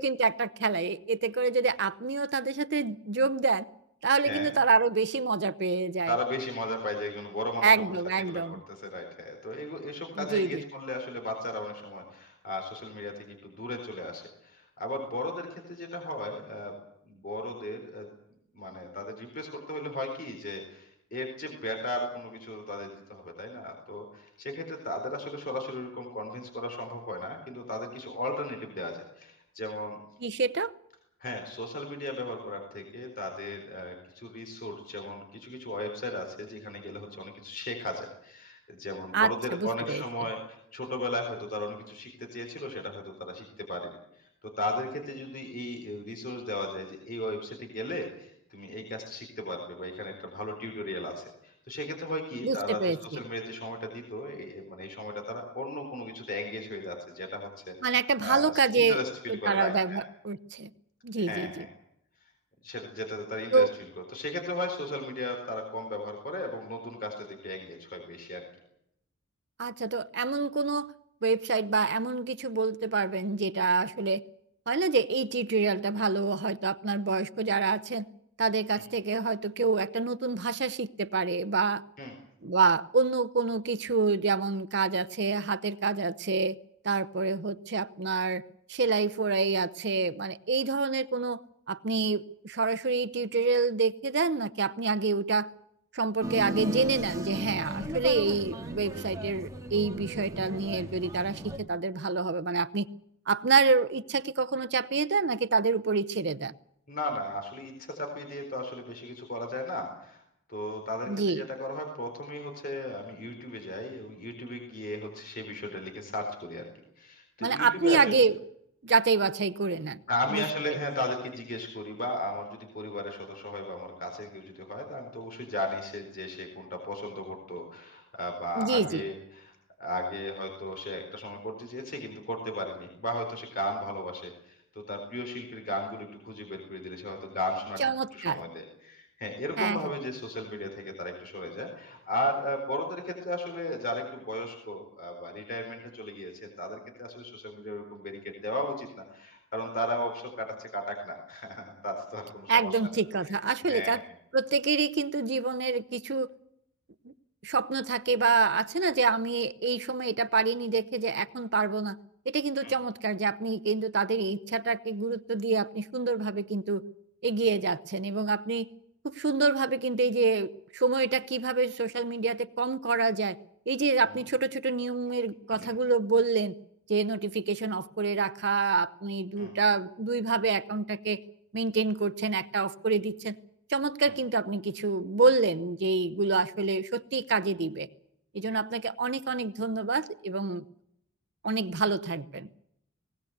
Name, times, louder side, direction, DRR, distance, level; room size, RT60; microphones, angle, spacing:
voice 1, 0.0-3.7 4.0-6.1 7.6-8.5 10.2-10.6 30.2-30.7 39.1-40.0 52.4-53.0 57.8-59.0 59.3-60.7 61.0-61.7 63.5-63.7 69.6-70.9 71.2-74.2 74.7-78.1 78.4-81.8 82.4-86.6 86.8-91.4 91.7-95.5 95.9-102.9 103.3-106.5 111.1-111.4 117.4-118.4 118.8-120.0 120.3-120.4 128.6-129.0 137.8-138.4 139.6-139.8 152.5-154.0 154.3-156.3 157.0-157.1 157.4-162.0 162.3-166.8 167.2-168.7 169.0-173.4 173.7-176.5 176.9-181.2 181.5-183.4 183.7-187.9 188.3-190.6 191.4-192.5, right 4 dB, 55° right, 15 dB, 0.8 m, -27 dB
voice 2, 6.1-7.9 8.2-16.8 17.0-18.1 18.5-30.0 31.2-44.0 44.6-60.0 61.2-61.7 62.6-63.7 64.1-68.4 82.0-82.1 106.9-110.2 110.5-116.6 117.0-118.2 120.1-129.5 129.8-137.8 138.1-152.8 153.7-154.0 162.6-162.7 175.5-175.7 179.4-179.5 184.0-184.1, left 1 dB, 45° left, 4 dB, 4.4 m, -36 dB
sound 1, 96.2-101.6, right 1 dB, 15° right, 2.0 m, -37 dB
19.0 x 19.0 x 8.1 m, 0.72 s
head